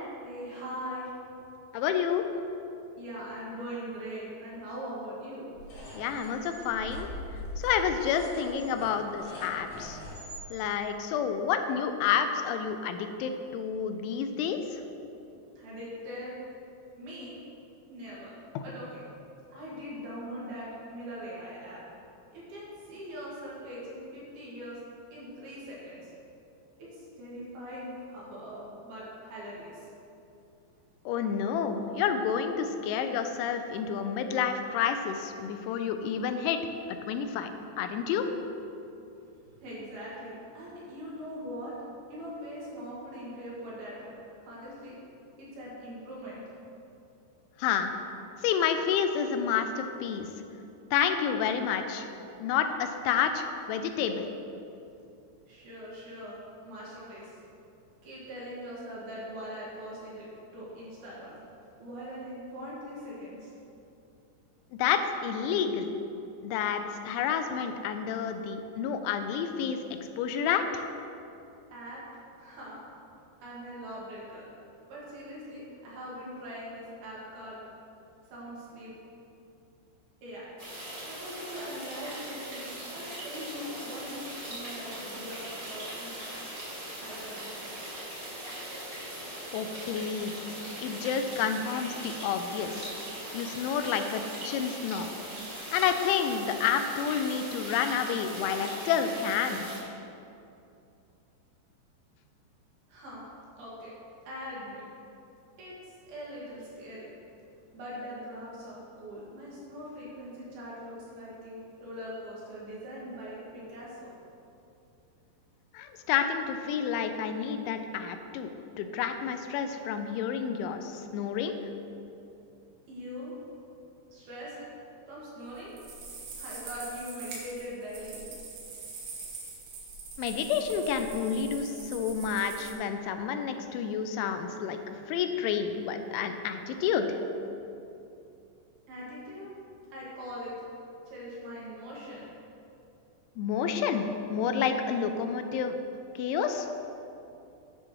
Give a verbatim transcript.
Hey, hi. How are you? Yeah, I'm doing great. And how about you? Yeah, I'm also fine. So I was just thinking about these apps. Like, so what new apps are you addicted to these days? Addicted? Me? Never. But okay. I did download that Mirror A I app. You can see yourself aging fifty years in three seconds. It's terrifying, abo- but hilarious. Oh no, you're going to scare yourself into a midlife crisis before you even hit a twenty-five, aren't you? Exactly. And you know what? Your face knocked into a potato. Honestly, it's an improvement. Huh. See, my face is a masterpiece. Thank you very much. Not a starch vegetable. Sure, sure. Masterpiece. Keep telling yourself that while I posting it to Instagram. Viral in zero point zero three seconds. That's illegal. That's harassment under the No Ugly Face Exposure Act. Act? Ha! I'm a lawbreaker. But seriously, I have been trying this app called Sound Sleep A I. Supposedly a relaxing thing that tells you what you smell like without talking. I love it. Oh, please. It just confirms the obvious. You snore like a chin snore. And I think the app told me to run away while I still can. Huh, okay. I admit, it's a little scary. But the graphs are cool. My snore frequency chart looks like a roller coaster designed by Picasso. I'm starting to feel like I need that app too to track my stress from hearing your snoring. You stressed from snoring? I thought you meditated daily. Meditation can only do so much when someone next to you sounds like a free train with an attitude. Attitude? I call it cherish my emotion. Motion, more like a locomotive chaos.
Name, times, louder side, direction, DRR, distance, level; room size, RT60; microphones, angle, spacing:
voice 1, 0.2-1.1 3.0-5.5 15.6-16.4 17.0-17.4 17.9-18.3 18.6-19.0 19.5-21.8 22.3-24.8 25.1-26.1 26.8-29.9 39.6-41.7 42.1-44.1 44.4-44.9 45.4-46.4 55.5-57.4 58.0-60.3 60.5-61.4 61.8-63.5 71.7-72.0 72.4-72.8 73.4-74.4 74.9-77.6 78.3-78.9 80.2-80.5 81.1-86.3 86.9-87.8 102.9-103.2 103.6-103.9 104.3-104.8 105.6-107.1 107.7-114.2 122.9-123.4 124.1-124.7 125.0-125.7 126.4-128.2 138.9-139.5 139.9-140.6 141.1-142.3, equal, 60° right, -7 dB, 3.5 m, -41 dB
voice 2, 1.7-2.2 6.0-7.1 7.6-10.0 10.5-14.8 18.6-18.7 31.1-36.6 37.1-37.5 37.8-38.3 47.6-47.9 48.4-50.3 50.9-52.1 52.4-54.3 64.8-65.9 66.4-69.8 70.2-70.8 89.5-90.3 90.8-92.8 93.3-95.1 95.7-99.7 115.7-118.5 118.8-121.6 130.2-134.8 135.1-137.1 143.4-145.7 146.2-146.7, left 7 dB, 90° left, 7 dB, 3.0 m, -29 dB
sound 1, 5.6-10.5, left 1 dB, 55° left, 3.8 m, -42 dB
sound 2, 80.6-99.8, right 1 dB, 35° right, 0.8 m, -40 dB
sound 3, 125.6-132.7, right 4 dB, 80° right, 3.8 m, -43 dB
11.0 x 8.6 x 3.1 m, 2.7 s
omnidirectional pair, 5.3 m